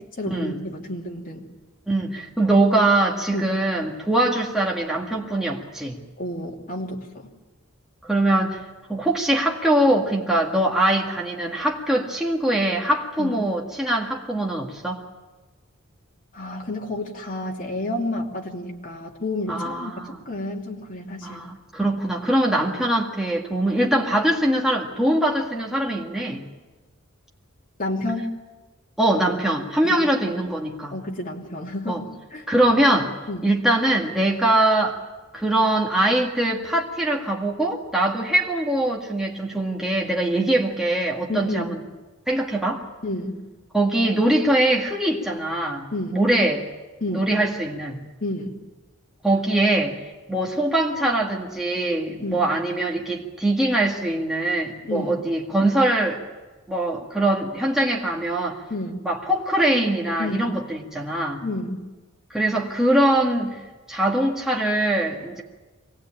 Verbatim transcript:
세로토닌 뭐 등등등. 음, 그럼 너가 지금 도와줄 사람이 남편뿐이 없지? 어, 아무도 없어. 그러면 혹시 학교, 그러니까 너 아이 다니는 학교 친구의 학부모, 친한 학부모는 없어? 아, 근데 거기도 다 이제 애 엄마 아빠들이니까 도움 요청하기가 아, 조금 좀 그래, 사실. 아, 그렇구나. 그러면 남편한테 도움을, 일단 받을 수 있는 사람, 도움 받을 수 있는 사람이 있네. 남편? 어, 남편. 한 명이라도 있는 거니까. 어, 그치, 남편. 어, 그러면 응. 일단은 내가 그런 아이들 파티를 가보고 나도 해본 거 중에 좀 좋은 게 내가 얘기해볼게. 응, 어떤지 응, 한번 생각해봐. 응, 거기 놀이터에 흙이 있잖아. 응, 모래 응, 놀이 할 수 있는. 응, 거기에 뭐 소방차라든지 뭐 응, 아니면 이렇게 디깅할 수 있는 뭐 응, 어디 건설 뭐 그런 현장에 가면 응, 막 포크레인이나 이런 응, 것들 있잖아. 응. 그래서 그런 자동차를 이제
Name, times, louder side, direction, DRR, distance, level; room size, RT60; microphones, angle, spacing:
voice 1, 0.2-1.5 3.3-3.4 6.2-7.3 13.2-13.3 16.3-21.4 27.8-28.4 29.8-30.0 30.9-32.5 33.3-33.5 40.4-40.5 41.3-41.8 43.0-43.4 45.9-46.2 47.0-47.3 48.2-48.6 52.2-52.5 54.9-55.2 58.7-59.0 60.2-60.5 61.4-61.8, left 1 dB, 40° left, -1 dB, 2.8 m, -30 dB
voice 2, 1.9-6.0 8.0-8.6 8.9-15.0 19.5-20.1 21.2-26.4 29.0-30.9 31.9-32.0 32.5-33.1 33.4-35.0 35.3-41.8 42.3-42.8 43.7-46.7 47.1-48.0 49.2-50.0 50.3-56.2 56.7-58.6 59.1-61.4 62.3-63.6 63.9-65.4, right 1 dB, ahead, -2 dB, 1.9 m, -22 dB
24.0 x 18.5 x 8.8 m, 1.2 s
head